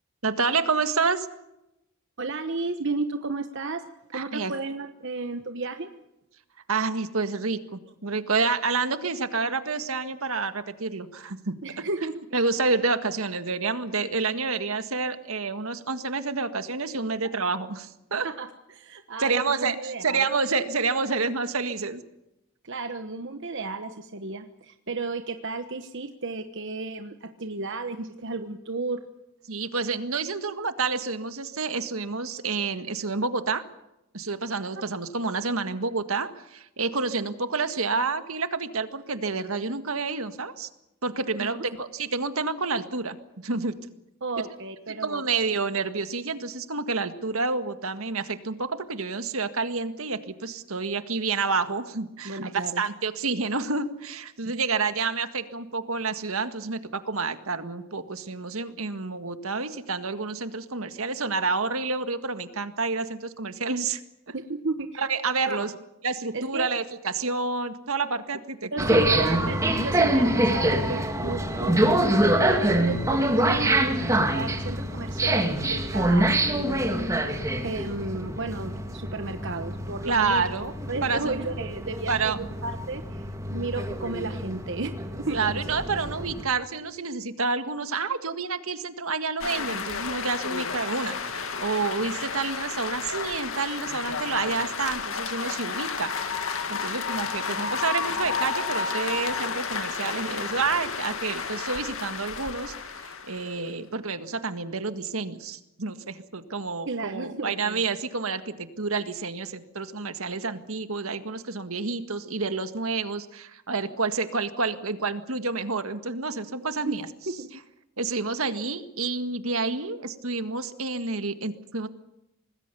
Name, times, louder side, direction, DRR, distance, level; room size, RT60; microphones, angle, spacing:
voice 1, 0.2-1.3 4.1-4.5 6.7-11.5 12.3-18.3 19.2-22.0 29.5-33.6 34.1-40.7 41.0-43.8 45.0-64.0 64.3-64.4 65.0-65.7 66.0-68.7 80.1-80.7 81.0-81.4 82.1-82.4 85.3-117.1 118.0-121.9, right 4 dB, 70° right, 10 dB, 1.8 m, -29 dB
voice 2, 2.2-3.8 4.1-5.9 11.6-12.4 18.2-20.3 22.6-29.0 41.4-41.6 44.2-45.2 52.2-52.8 54.4-54.5 64.3-65.1 65.5-65.6 66.3-66.7 68.7-77.1 77.6-80.4 80.9-83.3 83.5-85.4 106.9-107.8 116.9-117.0 117.3-117.5, right 3 dB, 55° right, 7 dB, 1.2 m, -33 dB
sound 1, 68.8-86.4, right 1 dB, 15° right, 2.4 m, -25 dB
sound 2, 89.4-103.7, left 5 dB, 65° left, 2.3 m, -31 dB
25.5 x 20.0 x 6.9 m, 0.88 s
head